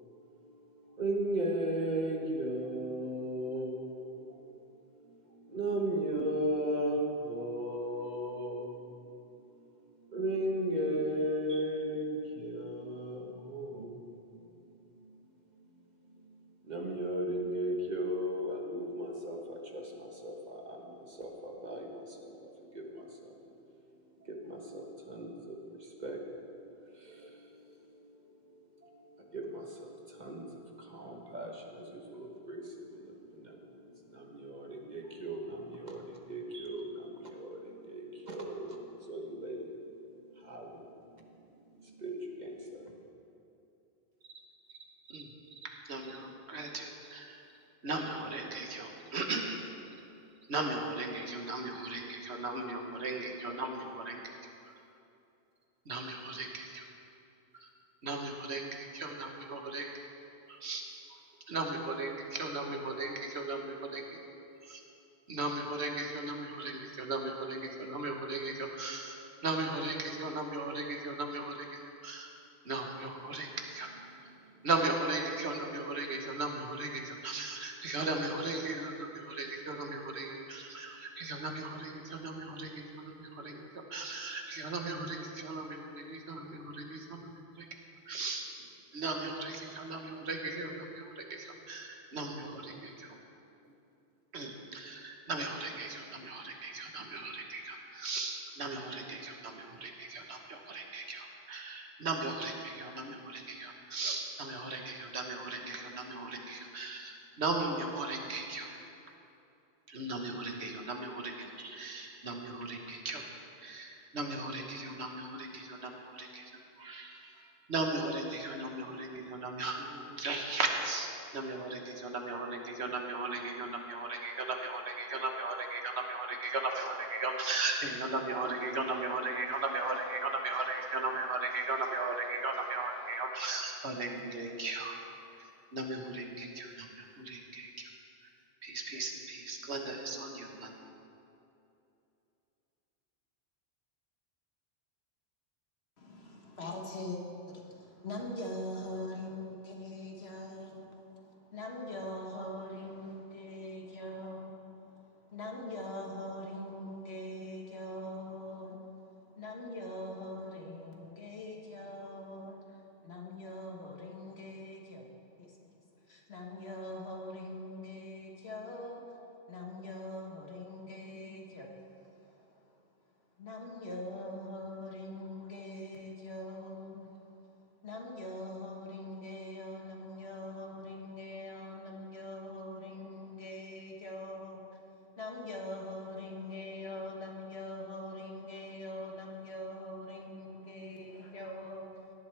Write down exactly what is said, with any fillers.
anh nghe nhiều nắm nhớ anh nghe nhiều nắm nhớ anh nghe nhiều. I love myself, I trust myself, I honor myself, I value myself, I forgive myself, give myself tons of respect. Give myself tons of calm, passion, as full of grace and benevolence. Nam-myoho Renge Kyo, Nam-myoho Renge Kyo, Nam-myoho Renge Kyo. So you lady, highly spiritual gangster. Nam-myoho, gratitude. Nam-myoho Renge Kyo. Nam-myoho Renge Kyo, Nam-myoho Renge Kyo, Nam-myoho Renge Kyo, Nam-myoho Renge Kyo. Nam-myoho Renge Kyo. Nam-myoho Renge Kyo, Nam-myoho Renge Kyo. Nam-myoho Renge Kyo, Nam-myoho Renge Kyo, Nam-myoho Renge Kyo. Nam-myoho Renge Kyo, Nam-myoho Renge Kyo, Nam-myoho Renge Kyo, Nam-myoho Renge Kyo. Nam-myoho Renge Kyo, Nam-myoho Renge Kyo, Nam-myoho Renge Kyo. Nam-myoho Renge Kyo. Nam-myoho Renge Kyo, Nam-myoho Renge Kyo, Nam-myoho Renge Kyo. Nam-myoho Renge Kyo, Nam-myoho Renge Kyo, Nam-myoho Renge Kyo. Nam-myoho Renge Kyo, Nam-myoho Renge Kyo, Nam-myoho Renge Kyo. Nam-myoho Renge Kyo, Nam-myoho Renge Kyo, Nam-myoho Renge Kyo, Nam-myoho Renge Kyo. Nam-myoho Renge Kyo, Nam-myoho Renge Kyo, Nam-myoho Renge Kyo. Nam-myoho Renge Kyo. Nam-myoho Renge Kyo, Nam-myoho Renge Kyo, Nam-myoho Renge Kyo. Nam-myoho Renge Kyo, Nam-myoho Renge Kyo, Nam-myoho Renge Kyo. Nam-myoho Renge Kyo, Nam-myoho Renge Kyo. Nam-myoho Renge Kyo, Nam-myoho Renge Kyo, Nam-myoho Renge Kyo. Nam-myoho Renge Kyo. Nam-myoho Renge Kyo, Nam-myoho Renge Kyo. Nam-myoho Renge Kyo. Nam-myoho Renge Kyo, Nam-myoho Renge Kyo, Nam-myoho Renge Kyo. Nam-myoho Renge Kyo, Nam-myoho Renge Kyo, Nam-myoho Renge Kyo. Nam-myoho Renge Kyo, Nam-myoho Renge Kyo, Nam-myoho Renge Kyo, Nam-myoho Renge Kyo, Nam-myoho Renge Kyo, Nam-myoho Renge Kyo, Nam-myoho Renge Kyo, Nam-myoho Renge Kyo. Nam-myoho Renge Kyo, Nam-myoho Renge Kyo, Nam-myoho Renge Kyo, Nam-myoho Renge Kyo, Nam-myoho Renge Kyo, Nam-myoho Renge Kyo, Nam-myoho Renge Kyo. Renge Kyo. Nam-myoho Renge Kyo, Nam-myoho Renge Kyo. Peace, peace, and peace. Glenda, it's on you, Glenda. Gratitude. Nam yo holding kyo. Nam yo holding kyo. Nam yo holding kyo. Nam yo holding kyo. Nam yo holding kyo. Peace, peace. Nam yo holding kyo. Nam yo holding kyo. Nam yo ringe kyo. Nam yo ringe yo. Nam yo ringe yo. Nam yo ringe kyo. Nam yo ringe yo. Nam yo ringe yo. Nam yo ringe kyo.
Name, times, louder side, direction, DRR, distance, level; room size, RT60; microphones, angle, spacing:
voice 1, 0.0-9.5 9.9-14.7 14.9-15.2 15.5-15.7 16.1-16.4 16.6-23.4 24.2-41.3 41.7-43.0 73.0-73.4 73.8-74.5, right 1 dB, 45° right, 1 dB, 1.4 m, -37 dB
voice 2, 45.6-47.4 47.8-49.6 50.5-54.3 54.6-54.8 55.8-56.8 57.6-57.7 58.0-59.9 60.5-60.8 61.1-61.2 61.5-64.0 64.6-64.8 65.3-72.3 72.6-74.1 74.6-83.6 83.9-87.7 88.0-88.5 88.9-93.2 94.3-108.7 109.9-113.3 113.6-116.5 116.8-135.0 135.3-137.9 138.6-140.7, right 2 dB, 85° right, 2 dB, 1.5 m, -37 dB
voice 3, 146.0-147.2 147.5-158.8 159.1-165.1 165.4-165.8 166.1-169.0 169.5-172.8 173.4-177.4 177.8-184.6 185.2-191.9, left 1 dB, 75° left, 1 dB, 1.7 m, -43 dB
17.0 x 11.0 x 3.4 m, 2.7 s
omnidirectional pair, 1.1 m